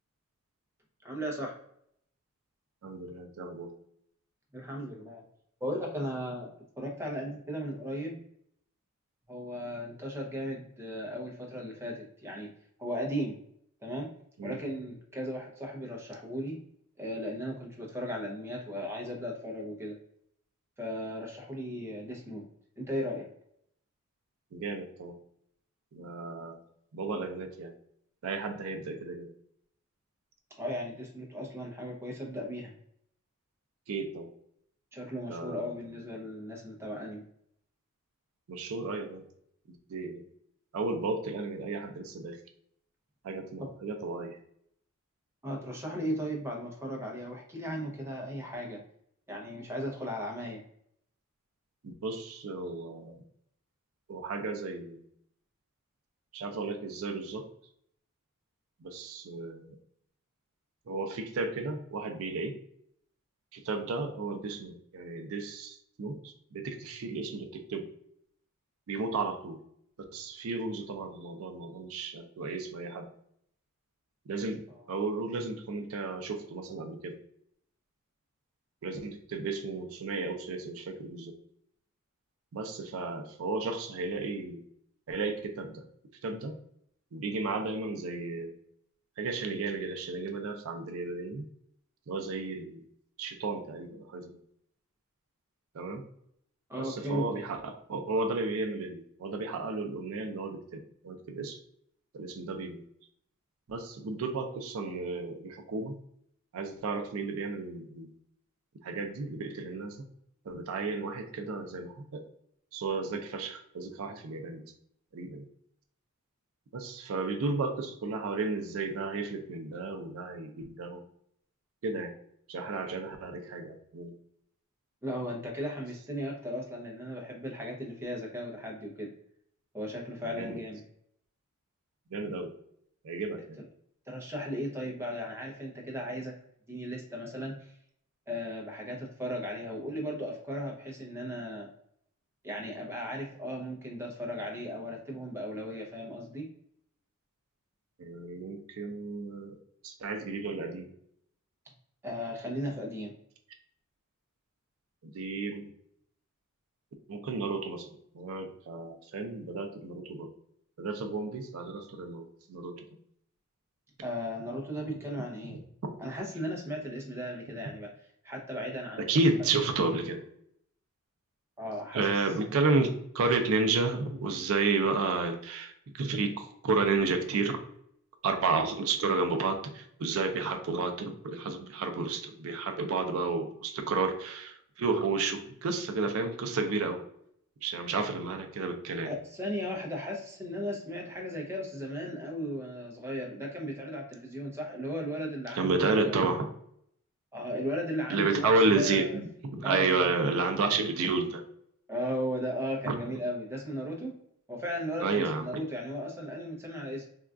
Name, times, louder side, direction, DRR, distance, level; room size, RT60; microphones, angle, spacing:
voice 1, 1.0-1.5 4.5-5.2 5.6-6.5 6.8-8.2 9.3-12.5 12.8-13.4 13.8-14.1 14.4-16.6 17.0-20.0 20.8-22.4 22.8-23.3 30.6-32.7 34.9-37.2 43.6-43.7 45.4-48.8 49.3-50.6 74.7-74.8 96.7-97.3 125.0-129.1 129.7-130.8 134.1-136.3 136.7-137.8 138.3-141.7 142.4-146.5 152.0-153.1 164.0-165.6 166.0-167.9 168.2-169.1 171.6-172.1 189.0-196.1 197.3-199.2 199.6-200.1 201.9-204.1 204.5-207.1, equal, 10° right, -1 dB, 0.6 m, -36 dB
voice 2, 2.8-3.7 14.4-14.6 24.5-25.2 25.9-26.6 26.9-27.7 28.2-29.3 33.9-34.3 35.3-35.7 38.5-39.2 39.9-40.2 40.7-42.4 43.2-44.4 51.8-53.2 54.1-55.0 56.3-57.5 58.8-59.8 60.9-62.6 63.5-67.9 68.9-69.6 70.1-73.1 74.3-74.6 74.9-77.1 78.8-81.3 82.5-84.6 85.1-85.8 86.2-86.6 87.1-88.5 89.2-91.5 92.1-92.8 93.2-94.3 95.7-96.0 96.8-101.6 102.1-102.8 103.7-105.9 106.5-108.1 108.8-110.0 110.5-112.2 112.7-114.7 115.1-115.5 116.7-121.0 121.8-122.1 122.5-124.1 130.4-130.6 132.1-132.5 133.0-133.6 148.0-149.6 149.8-150.9 155.0-155.7 157.1-157.9 158.1-160.3 160.8-162.7 165.8-165.9 169.1-170.2 171.9-172.9 173.1-177.6 178.2-187.0 187.6-189.1 195.5-196.5 198.1-201.4 202.9-203.0 205.0-205.5, right 3 dB, 70° right, 5 dB, 0.4 m, -32 dB
3.5 x 2.3 x 2.4 m, 0.69 s
head